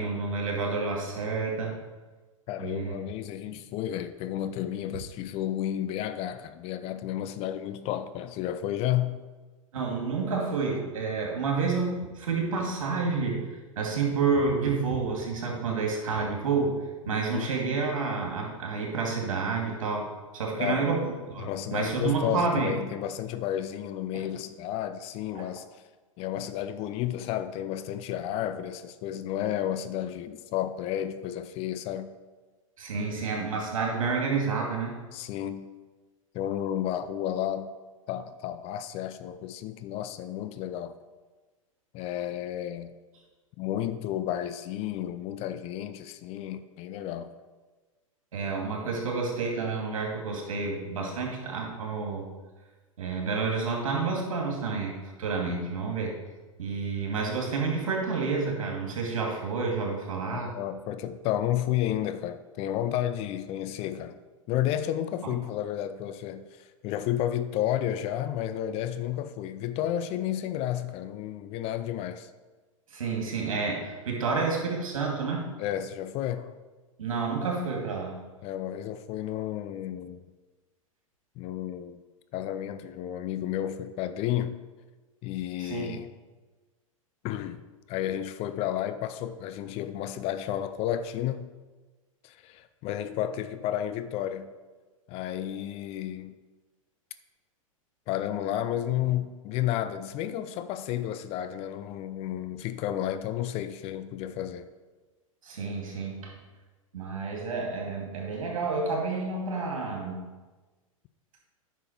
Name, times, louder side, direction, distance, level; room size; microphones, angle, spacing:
voice 1, 0.0-1.7 2.6-2.9 9.7-13.4 13.8-16.7 17.1-20.1 20.3-21.0 21.3-22.7 24.1-24.3 25.3-25.4 32.8-35.0 48.3-52.2 53.0-56.1 56.6-60.5 65.2-65.3 72.9-75.5 77.0-78.2 85.6-86.0 105.4-106.3 106.9-110.2, right 4 dB, 70° right, 2.4 m, -29 dB
voice 2, 2.5-9.2 17.1-17.5 20.6-20.9 21.4-25.6 26.2-32.1 35.1-35.7 36.3-37.7 38.1-40.9 41.9-42.9 43.6-47.3 55.5-55.7 60.4-64.2 64.5-72.3 75.6-76.5 78.4-80.2 81.4-82.0 82.3-84.6 85.2-86.1 87.2-87.6 87.9-91.5 92.2-94.5 95.1-96.4 98.1-104.7, left 11 dB, 35° left, 0.5 m, -32 dB
9.7 x 5.8 x 4.6 m
figure-of-eight pair, 100°, 18 cm